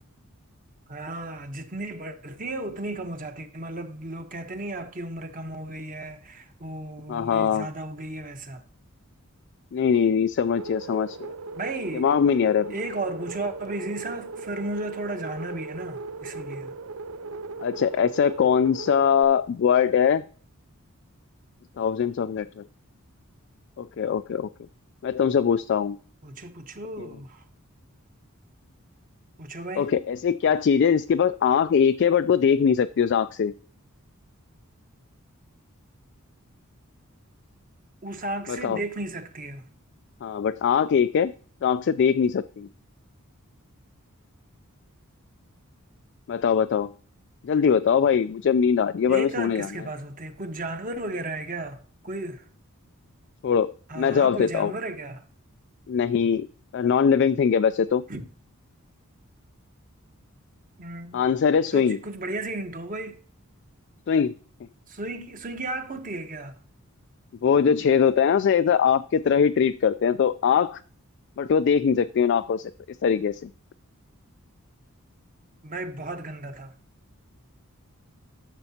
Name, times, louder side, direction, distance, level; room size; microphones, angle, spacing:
voice 1, 0.9-8.6 11.5-12.1 12.7-16.8 26.2-27.4 29.4-29.9 38.0-39.6 49.1-52.4 53.9-55.2 58.1-58.2 60.8-61.2 61.7-63.2 64.9-66.5 75.6-76.7, right 2 dB, 35° right, 1.1 m, -34 dB
voice 2, 7.1-7.7 9.7-11.2 11.9-12.7 17.6-20.2 21.8-22.6 23.8-24.5 25.0-26.0 27.0-27.1 29.8-33.5 38.5-38.8 40.2-41.3 41.6-42.7 46.3-46.9 47.4-49.7 53.4-54.7 55.9-56.5 56.7-58.0 61.1-62.0 64.1-64.3 67.4-70.8 71.4-72.7 73.0-73.5, left 7 dB, 50° left, 0.3 m, -22 dB
sound 1, 10.4-19.2, right 3 dB, 70° right, 0.5 m, -38 dB
12.0 x 6.7 x 2.8 m
head